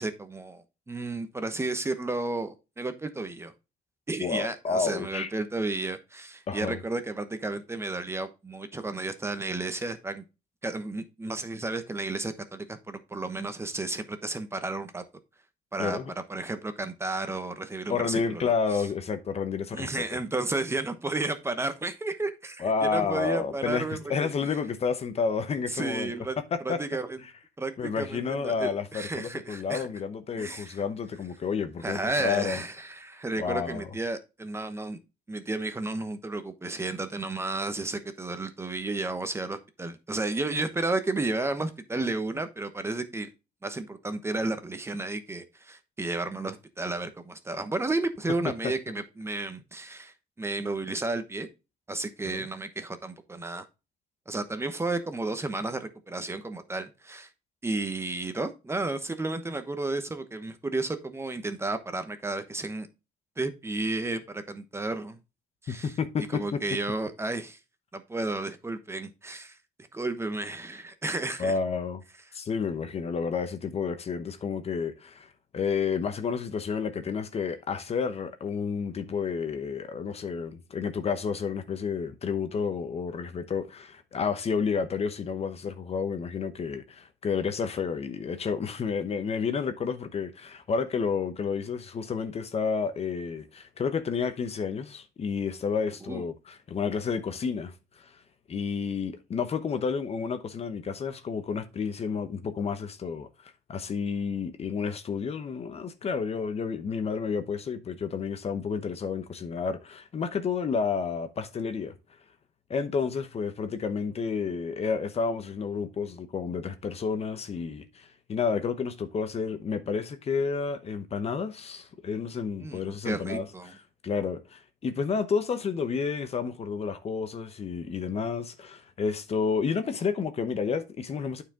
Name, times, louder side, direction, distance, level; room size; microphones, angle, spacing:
voice 1, 0.0-3.5 4.1-10.2 10.6-15.0 15.7-16.0 16.3-18.8 19.7-24.3 25.7-26.4 26.6-27.2 27.6-29.9 30.4-30.8 31.8-35.0 35.3-43.3 43.6-51.5 51.9-53.7 54.3-57.3 57.6-62.9 63.4-65.2 65.6-65.9 66.3-67.6 67.9-69.6 69.9-71.6 96.1-96.2 122.6-123.8, right 2 dB, 15° right, 1.0 m, -32 dB
voice 2, 4.2-5.3 6.5-6.8 15.8-16.1 17.9-19.9 22.6-26.1 26.5-26.8 27.8-32.6 33.4-33.9 52.2-52.5 65.7-66.6 71.4-72.0 72.3-98.2 98.5-111.9 112.7-123.7 124.0-131.4, left 5 dB, 40° left, 0.9 m, -30 dB
8.8 x 4.8 x 3.6 m
cardioid pair, 110°, 17 cm